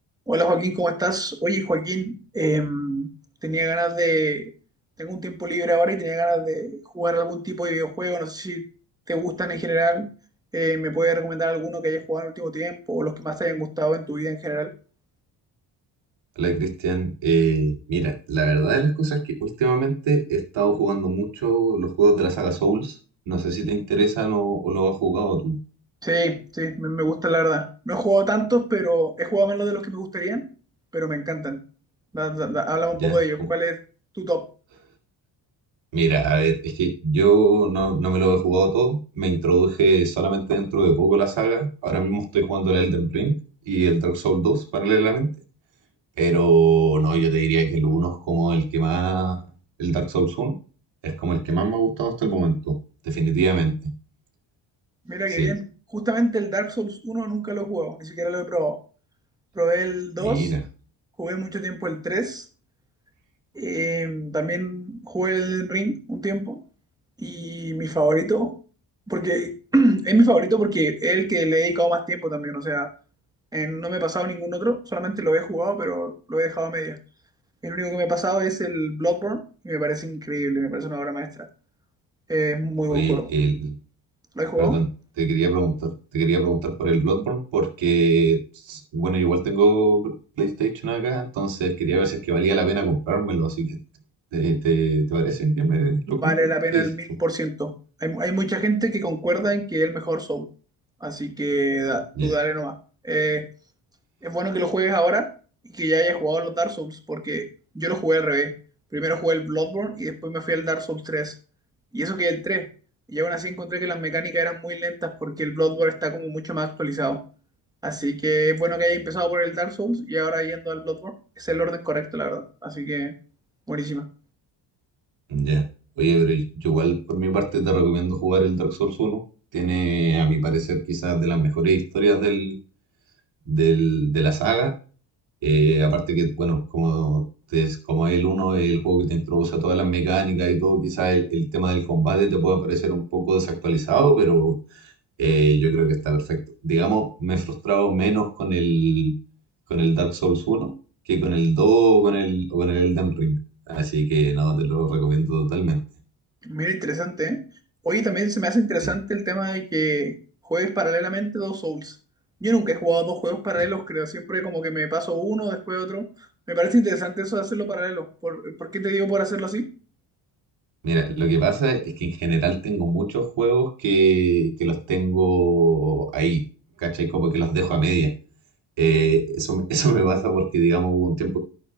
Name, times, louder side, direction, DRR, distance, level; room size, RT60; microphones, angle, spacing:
voice 1, 0.3-3.1 3.4-4.5 5.0-8.6 9.1-10.1 10.5-14.7 26.0-30.5 30.9-31.6 32.1-33.8 34.1-34.5 55.1-55.6 55.9-58.8 59.5-60.5 61.2-62.5 63.5-66.6 67.2-68.5 69.1-72.9 73.5-77.0 77.6-81.5 82.3-83.3 84.3-84.8 96.2-97.7 98.0-100.5 101.0-102.8 103.0-103.5 104.2-105.3 105.7-107.5 107.7-108.5 108.9-111.4 111.9-112.7 113.1-117.2 117.8-123.1 123.7-124.0 156.4-157.4 157.8-160.1 160.4-162.0 162.4-166.1 166.5-169.7, right 2 dB, 10° right, 7 dB, 1.2 m, -25 dB
voice 2, 16.4-23.0 23.3-25.6 32.9-33.2 35.9-43.4 43.7-45.3 46.2-49.4 49.8-50.6 51.0-52.8 53.0-53.9 55.4-55.5 60.2-60.6 82.9-83.8 84.6-84.9 85.2-88.4 88.7-93.8 94.3-96.9 102.2-102.3 125.3-125.7 126.0-129.2 129.5-132.6 133.5-134.7 135.4-137.3 137.5-144.6 144.8-144.9 145.2-149.1 149.7-150.7 151.1-153.4 153.7-155.8 158.8-158.9 170.8-176.4 176.8-178.1 178.8-181.4, right 4 dB, 85° right, 4 dB, 2.2 m, -21 dB
11.5 x 10.5 x 2.3 m, 0.37 s
cardioid pair, 140°, 44 cm